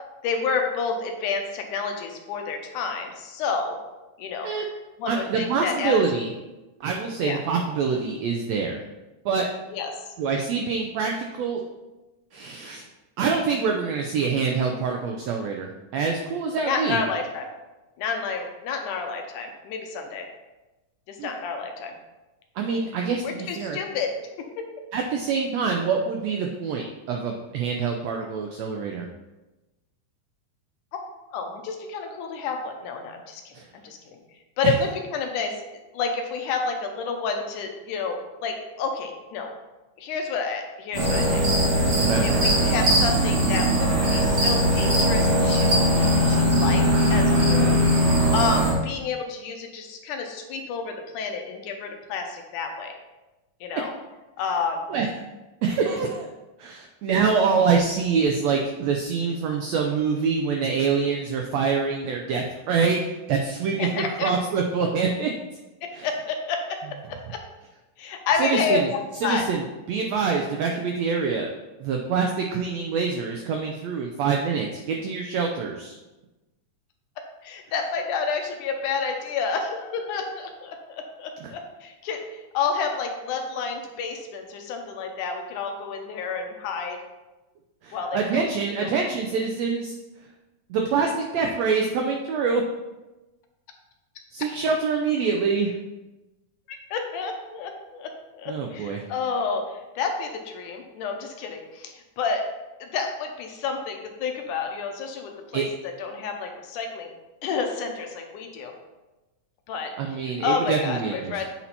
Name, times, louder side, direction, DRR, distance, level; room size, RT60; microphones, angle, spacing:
voice 1, 0.2-3.8 4.2-4.5 5.0-6.0 7.2-7.4 9.7-9.9 16.7-17.5 18.0-20.3 21.1-22.0 23.2-24.7 31.3-33.5 33.8-34.2 34.6-35.6 35.9-39.5 40.0-41.4 41.9-53.0 53.6-53.9 54.4-54.8 63.8-64.3 65.8-67.4 68.0-68.9 69.2-69.5 77.4-80.8 81.2-87.0 87.9-88.9 96.9-102.4 102.8-105.7 106.0-107.1 107.4-108.7 109.7-111.4, left 5 dB, 80° left, 3 dB, 2.2 m, -30 dB
voice 2, 5.1-6.3 6.8-8.8 9.2-9.5 10.2-11.6 12.3-12.8 13.2-17.0 21.2-21.3 22.6-23.8 24.9-29.1 33.5-33.7 34.6-34.7 42.0-42.2 54.9-55.1 55.6-56.3 56.6-65.3 65.9-66.1 68.4-68.9 69.2-71.5 71.8-75.9 81.4-81.5 87.8-89.9 90.7-92.6 94.3-95.7 98.5-99.0 105.5-105.6 110.0-111.4, right 5 dB, 85° right, 2 dB, 1.5 m, -25 dB
sound 1, 40.9-48.7, equal, 50° right, 0.8 m, -20 dB
8.5 x 4.4 x 4.1 m, 1.1 s
omnidirectional pair, 3.8 m